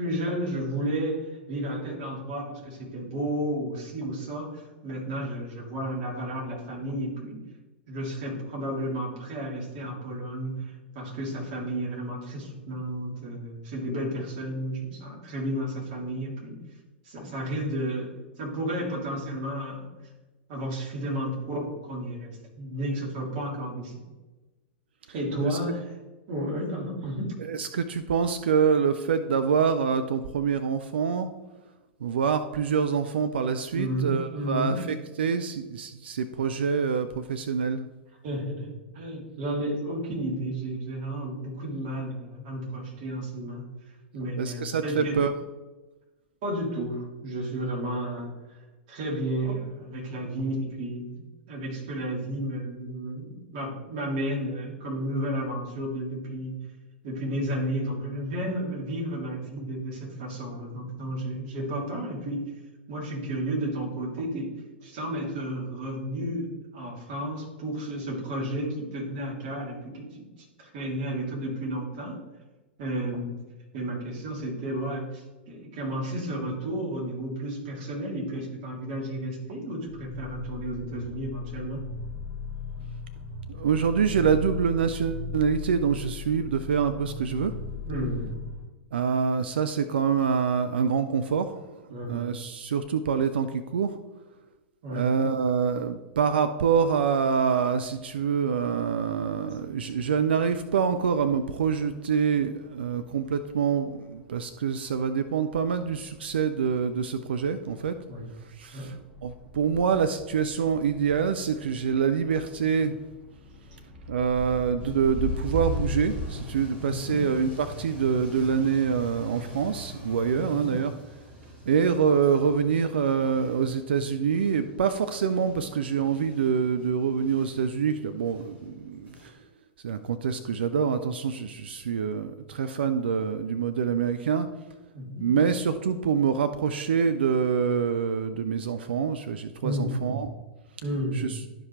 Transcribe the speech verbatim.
Plus jeune, je voulais vivre à tel endroit parce que c'était beau, ou ci ou ça. Maintenant, je, je vois la valeur de la famille et puis je serais probablement prêt à rester en Pologne parce que sa famille est vraiment très soutenante. euh, C'est des belles personnes. Je me sens très bien dans sa famille et puis ça, ça risque de, ça pourrait potentiellement avoir suffisamment de poids pour qu'on y reste, bien que ce soit pas encore décidé. Et Est-ce toi? que, Oui, pardon. est-ce que tu penses que le fait d'avoir euh, ton premier enfant, voire plusieurs enfants par la suite, euh, Mhm, va mhm. affecter si- si- ses projets euh, professionnels? J'en ai aucune idée. J'ai j'ai vraiment beaucoup de mal à, à me projeter en ce moment. Est-ce Mais que ça te fait peut-être peur? pas du tout. Je suis vraiment très bien euh, avec la vie, puis avec ce que la vie me, me- m'a- m'amène euh, comme nouvelle aventure de- depuis, depuis des années. Donc, j'aime vivre ma vie de, de cette façon-là. Donc, non, j'ai, j'ai pas peur. Et puis, moi, je suis curieux de ton côté. T'es- tu sembles être revenu en France pour ce, ce projet qui te tenait à cœur et puis que tu, tu traînais avec toi depuis longtemps. Euh, et ma question, c'était, ouais, comment c'est ce retour au niveau plus personnel? Et puis, est-ce que tu envisages d'y rester ou tu préfères retourner aux États-Unis éventuellement? Aujourd'hui, j'ai la double nationalité, donc je suis libre de faire un peu ce que je veux. Mhm. Euh, ça, c'est quand même un, un grand confort, euh, Mhm. surtout par les temps qui courent. Ouais. Euh, par rapport à, si tu veux, euh, je, je n'arrive pas encore à me projeter euh, complètement parce que ça va dépendre pas mal du succès de, de ce projet, en fait. Ouais. Ouais. Pour moi, la situation idéale, c'est que j'ai la liberté euh, de, de pouvoir bouger, si tu veux, de passer euh, une partie de, de l'année euh, en France ou ailleurs, hein, d'ailleurs, et re- revenir euh, aux États-Unis, et pas forcément parce que j'ai envie de, de revenir aux États-Unis, que, bon, c'est un contexte que j'adore, attention, je, je suis euh, très fan de- du modèle américain, Mhm. mais surtout pour me rapprocher de, de mes enfants. Je- J'ai trois Mhm. enfants. je, Mhm.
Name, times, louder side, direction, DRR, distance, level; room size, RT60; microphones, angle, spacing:
voice 1, 0.0-7.4 7.9-16.6 17.0-18.1 18.4-19.9 20.5-23.9 25.1-25.8 26.3-27.3 33.7-34.8 38.2-43.7 44.1-45.2 46.4-48.6 48.9-56.5 57.0-62.5 62.9-64.5 64.8-72.2 72.8-73.3 73.7-81.9 87.9-88.4 91.9-92.3 94.8-95.0 108.1-108.2 108.7-108.9 116.9-117.2 120.4-120.7 134.9-135.3 139.6-140.3 140.8-141.3, right 1 dB, 50° right, -2 dB, 2.8 m, -32 dB
voice 2, 27.4-31.3 32.0-37.9 44.4-45.3 83.5-87.6 88.9-91.7 92.1-94.0 94.9-108.0 108.3-109.0 109.2-113.0 114.1-120.9 121.7-129.5 129.8-134.5 135.2-140.3 141.1-141.4, right 6 dB, 65° right, 10 dB, 0.4 m, -26 dB
low engine hum, 79.9-88.6, left 6 dB, 15° left, 2.7 m, -37 dB
sound 1, 98.0-116.3, left 1 dB, 10° right, 1.8 m, -40 dB
sound 2, 114.8-129.3, left 2 dB, 25° right, 2.2 m, -44 dB
12.0 x 5.2 x 3.2 m, 1.2 s
figure-of-eight pair, 95°, 6 cm